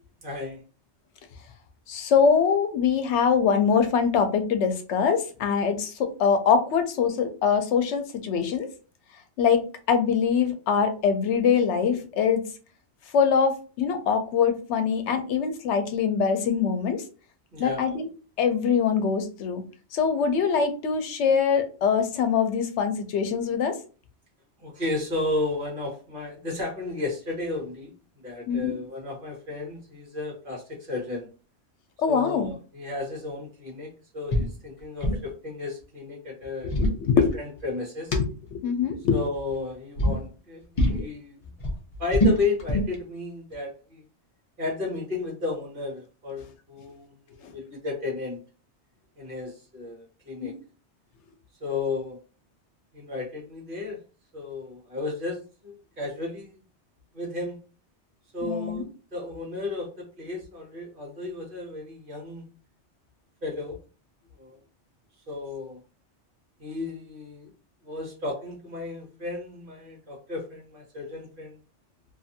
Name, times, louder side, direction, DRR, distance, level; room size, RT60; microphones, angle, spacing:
voice 1, 0.2-0.6 17.5-17.9 24.6-27.9 28.2-31.3 32.1-36.7 37.1-38.1 39.1-41.5 42.0-44.0 44.6-48.4 49.2-50.5 51.6-52.2 52.9-54.0 54.3-56.5 57.1-57.6 58.3-62.4 63.4-63.8 64.4-64.6 65.3-65.8 66.6-67.5 67.8-71.6, left 3 dB, 50° right, -2 dB, 1.3 m, -33 dB
voice 2, 1.9-8.7 9.4-12.4 13.1-17.0 17.6-18.1 18.4-19.6 19.9-23.8 28.5-28.7 32.0-32.5 36.6-37.2 38.1-38.2 38.5-39.1 50.4-50.5 58.4-58.8, left 6 dB, 80° left, 8 dB, 0.8 m, -23 dB
sound 1, 34.3-34.5 34.8-35.3 36.4-37.7 38.1-38.2 39.3-39.6 40.0-40.2 40.7-41.1 41.4-43.0, equal, 40° left, 0.5 m, -24 dB
2.7 x 2.5 x 2.6 m, 0.36 s
omnidirectional pair, 1.2 m